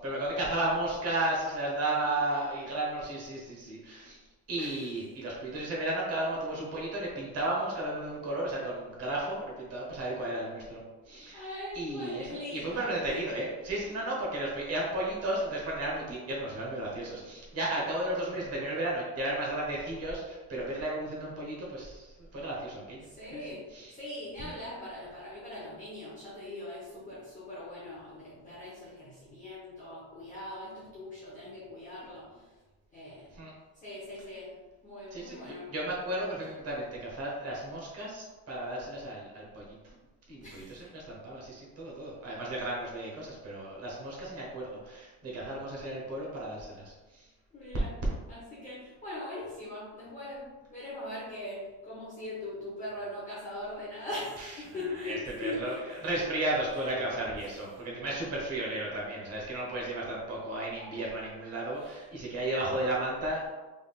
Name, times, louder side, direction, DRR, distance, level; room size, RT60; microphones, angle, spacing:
voice 1, 0.0-4.2 4.5-10.8 11.1-11.5 11.7-22.1 22.3-23.0 23.3-23.4 23.7-23.9 24.4-24.5 33.4-33.5 35.1-35.4 35.7-39.6 40.3-46.9 55.0-55.7 56.0-63.5, right 1 dB, 30° right, -4 dB, 0.9 m, -34 dB
voice 2, 11.3-13.2 23.0-32.5 32.9-33.4 33.7-35.8 40.4-40.8 47.5-47.9 48.3-56.2 56.7-56.9 57.4-57.5 60.8-61.0 61.7-62.0, left 1 dB, 15° left, -9 dB, 0.8 m, -41 dB
3.6 x 3.5 x 2.3 m, 1.2 s
cardioid pair, 155°, 46 cm